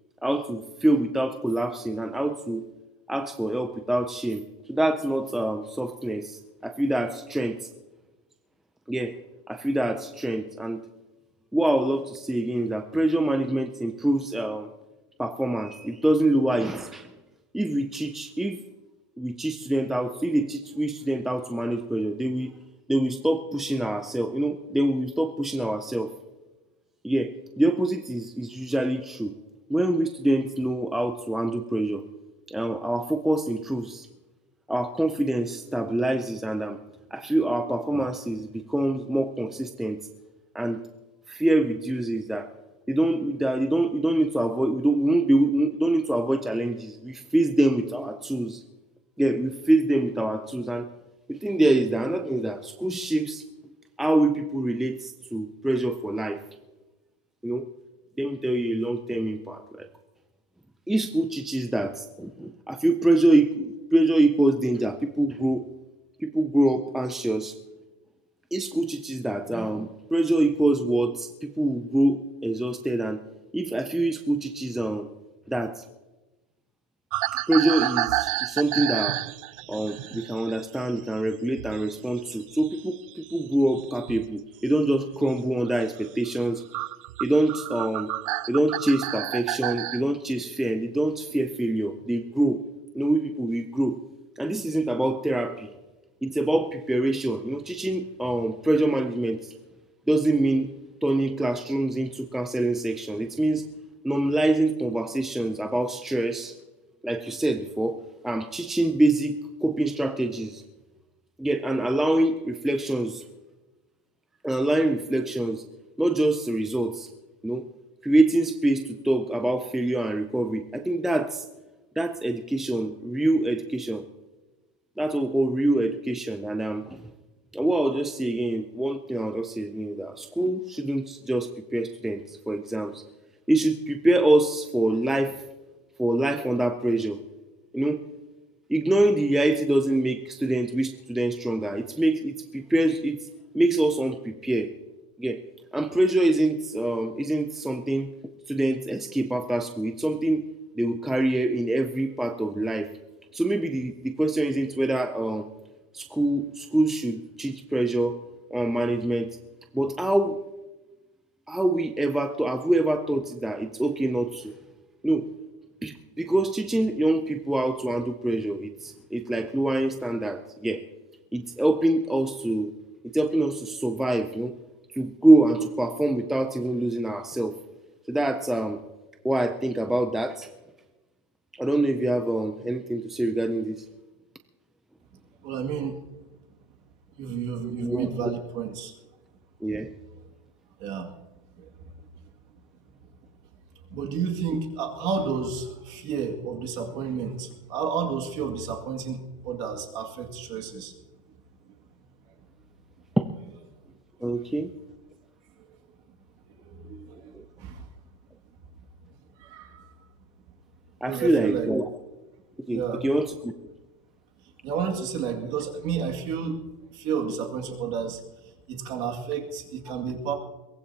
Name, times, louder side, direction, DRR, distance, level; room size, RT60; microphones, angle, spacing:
voice 1, 0.2-2.6 3.1-7.7 8.9-9.2 9.5-10.8 11.5-14.7 15.2-17.1 17.5-18.6 19.2-22.6 22.9-26.1 27.0-29.3 29.7-32.0 32.5-34.1 34.7-36.8 37.1-40.0 40.5-40.8 41.3-42.5 42.9-48.6 49.2-50.9 51.3-53.4 54.0-56.4 57.4-57.7 58.2-59.9 60.9-65.6 66.2-67.6 68.5-73.2 73.5-75.1 75.5-75.8 77.5-79.2 79.7-86.6 87.2-88.1 88.5-92.6 92.9-94.0 94.4-95.7 96.2-99.5 100.1-100.7 101.0-103.6 104.0-106.5 107.0-108.0 108.2-110.6 111.4-113.2 114.4-115.6 116.0-117.1 117.4-117.7 118.0-121.5 122.0-124.0 125.0-127.1 127.5-133.0 133.5-135.4 136.0-137.2 137.7-138.0 138.7-143.3 143.5-144.7 145.2-145.4 145.7-148.1 148.5-150.5 150.8-152.9 153.3-155.5 155.9-158.2 158.5-159.3 159.7-160.4 161.5-164.5 165.0-165.3 165.8-170.8 171.3-172.7 173.1-174.5 174.9-177.6 178.1-178.8 179.2-180.5 181.5-183.9 187.8-188.3 189.6-189.9 203.2-203.3 204.2-204.7 207.3-207.4 211.0-211.9 212.7-213.5, right 1 dB, ahead, 7 dB, 0.4 m, -25 dB
sound 1, 77.1-81.9 82.2-84.3 84.8-85.2 85.7-85.8 86.4-86.5 86.7-90.0, right 16 dB, 75° right, 0.4 m, -30 dB
voice 2, 185.4-186.0 187.2-188.9 190.8-191.1 191.6-191.7 193.9-200.9 201.7-201.8 205.7-205.8 206.5-207.9 209.4-209.8 211.0-211.7 212.7-213.0 214.6-216.6 216.9-218.2 218.7-220.3, right 6 dB, 40° right, 1 dB, 2.2 m, -31 dB
22.5 x 19.0 x 2.8 m, 1.1 s
supercardioid pair, 165°, 17 cm